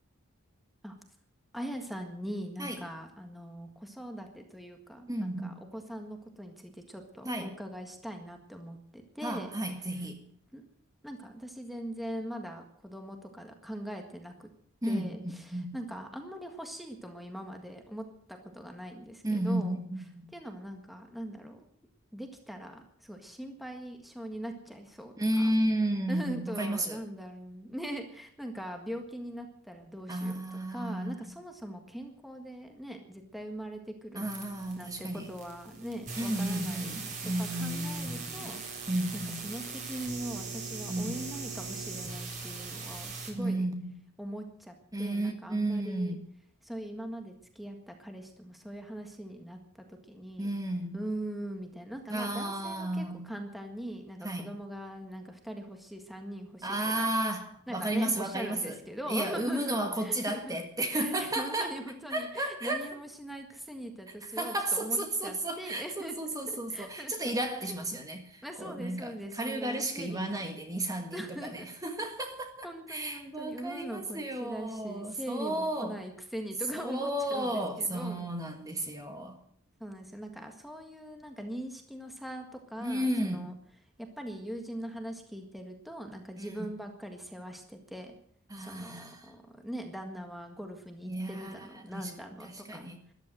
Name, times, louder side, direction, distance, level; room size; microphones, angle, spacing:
voice 1, 1.5-9.5 10.5-10.6 11.0-14.5 14.9-19.8 20.3-21.6 22.1-25.5 26.1-30.4 30.7-34.2 34.8-43.6 44.2-46.1 46.6-50.5 50.9-57.1 57.7-60.6 60.9-66.1 66.5-68.0 68.4-70.5 71.1-71.7 72.6-78.3 79.8-83.5 84.0-88.1 88.6-93.1, equal, ahead, 1.7 m, -41 dB
voice 2, 5.1-5.5 7.2-7.5 9.2-10.2 14.8-15.2 15.5-15.8 19.2-20.3 25.2-27.0 30.1-31.3 34.1-35.3 36.2-38.5 38.9-39.5 40.9-41.2 43.4-44.0 44.9-46.2 50.4-51.0 52.1-53.3 54.2-54.5 56.6-58.8 59.1-61.8 62.1-63.0 64.3-76.0 76.7-79.4 82.8-83.5 86.3-86.7 88.5-89.3 91.0-92.1 92.4-93.0, right 1 dB, 15° right, 1.7 m, -33 dB
sound 1, 34.2-43.3, right 4 dB, 35° right, 4.2 m, -40 dB
14.0 x 12.0 x 7.8 m
head